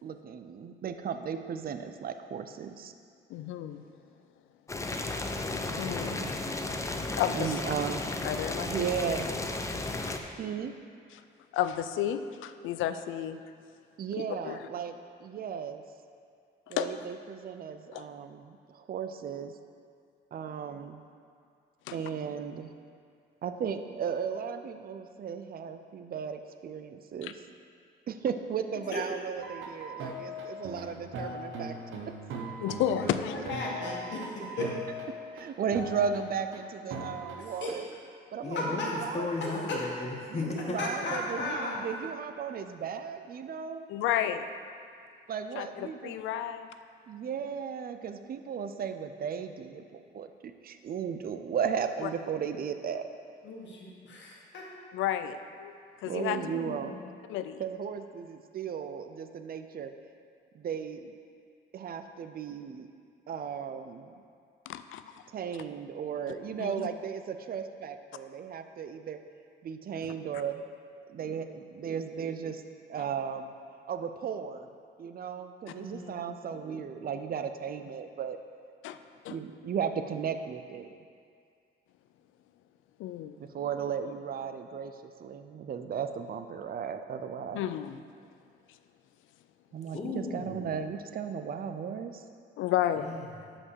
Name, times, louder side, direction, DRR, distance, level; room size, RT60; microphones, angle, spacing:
voice 1, 0.0-2.9 7.3-8.0 8.6-9.3 10.4-10.7 14.0-15.8 16.7-19.5 20.3-21.0 21.9-22.7 23.4-27.3 28.1-31.7 34.6-34.7 35.3-37.8 38.3-39.3 40.3-43.9 45.3-46.2 47.1-53.1 56.1-56.9 57.6-59.9 60.5-61.1 61.7-62.9 63.3-64.1 65.3-69.2 69.6-70.6 71.1-72.6 72.9-73.5 73.9-74.7 75.0-78.4 79.3-80.9 83.4-84.9 85.2-87.6 89.7-92.2, right 7 dB, 50° right, 8 dB, 0.5 m, -35 dB
voice 2, 3.3-3.8 5.8-6.3 7.2-7.6 8.2-8.7 10.0-10.2 11.1-11.2 11.5-13.4 14.4-14.7 16.7-16.9 17.9-18.1 21.9-22.0 27.2-27.3 32.6-33.3 43.9-44.5 45.6-46.7 52.0-52.1 54.9-55.8 56.0-56.4 57.3-57.6 64.7-65.0 66.6-66.7 78.8-79.0 79.2-79.4 83.0-83.4 87.5-88.0 92.6-93.1, left 11 dB, 85° left, 10 dB, 0.4 m, -32 dB
Boiling, 4.7-10.2, left 2 dB, 15° left, 0.6 m, -34 dB
sound 1, 29.4-35.4 35.7-36.6 36.9-37.7, right 1 dB, 80° right, 0.9 m, -40 dB
voice 3, 32.9-34.7 37.6-37.7 38.5-38.9 39.1-39.2 39.7-39.8 40.8-41.8 53.4-54.6 56.3-57.0 75.7-76.2, left 2 dB, 65° left, -3 dB, 1.6 m, -36 dB
voice 4, 38.4-40.8 89.9-90.8 93.0-93.6, left 3 dB, 35° left, 0 dB, 1.2 m, -35 dB
5.9 x 5.3 x 6.3 m, 2.2 s
cardioid pair, 90°, 20 cm